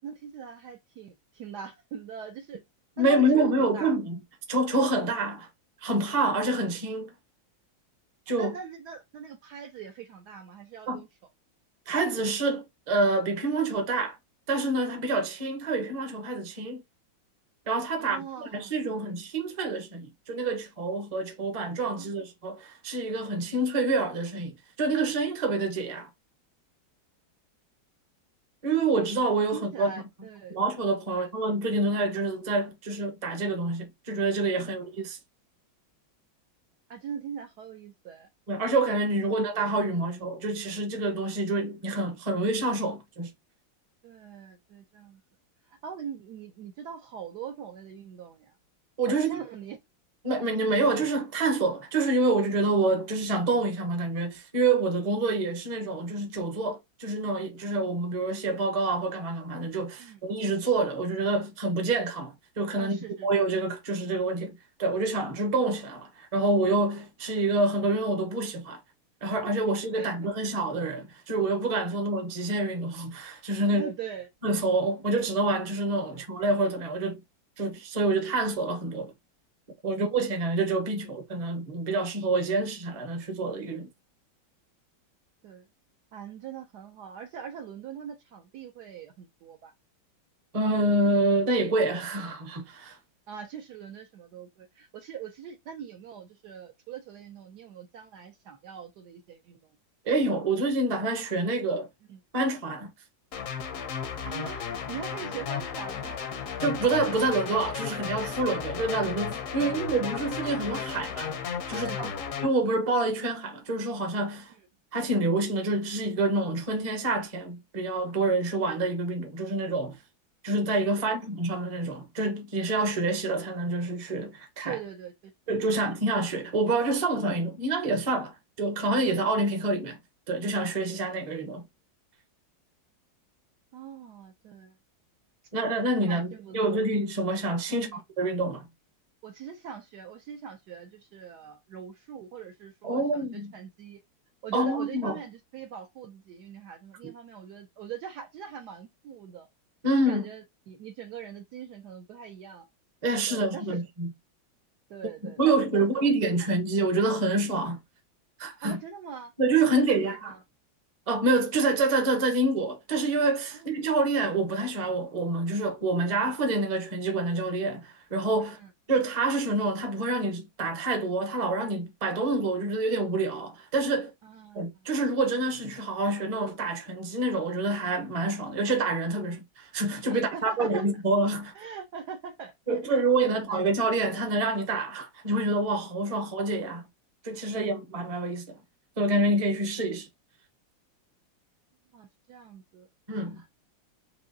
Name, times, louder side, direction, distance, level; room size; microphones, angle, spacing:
voice 1, 0.0-2.6 3.0-4.0 8.4-11.1 18.0-19.1 22.0-22.1 29.5-30.6 31.1-31.3 34.6-34.7 36.9-38.3 44.0-45.2 45.7-48.5 49.1-49.8 60.0-60.2 62.8-63.3 70.0-70.1 73.6-74.3 76.1-76.2 79.9-80.1 85.4-85.7 86.1-89.7 93.3-99.6 102.1-102.2 104.2-106.3 109.5-109.8 111.7-112.1 121.0-121.2 124.6-125.3 133.7-134.7 136.1-136.8 137.7-138.0 139.2-144.0 144.4-149.5 149.9-152.6 153.3-153.8 154.9-156.1 158.6-159.3 159.6-160.4 163.6-163.7 168.4-168.7 174.2-174.7 180.1-180.8 181.5-183.6 187.5-187.7 191.9-192.9 193.4-193.5, right 8 dB, 70° right, 1.0 m, -42 dB
voice 2, 3.0-4.2 4.5-5.5 5.8-7.1 8.3-8.5 10.9-11.0 11.9-14.2 14.5-16.8 17.7-18.2 18.5-24.5 24.8-26.1 28.6-29.9 30.5-35.2 38.5-43.3 49.0-49.4 50.2-64.5 64.8-68.8 69.2-73.9 74.4-77.2 77.6-79.1 79.8-83.9 90.5-93.0 100.0-101.9 102.3-102.9 106.6-111.3 111.7-112.1 112.4-114.5 114.9-120.0 120.4-124.8 125.5-130.0 130.3-131.6 135.5-138.6 142.8-143.5 144.5-145.2 149.8-150.3 153.0-154.1 155.2-157.8 158.4-158.8 159.4-160.3 161.1-168.6 168.9-174.1 174.5-181.5 182.7-186.8 187.2-188.6 189.0-190.1 193.1-193.4, right 2 dB, 30° right, 0.6 m, -27 dB
sound 1, 103.3-112.5, left 7 dB, 60° left, 0.9 m, -34 dB
4.9 x 2.9 x 2.7 m
omnidirectional pair, 2.1 m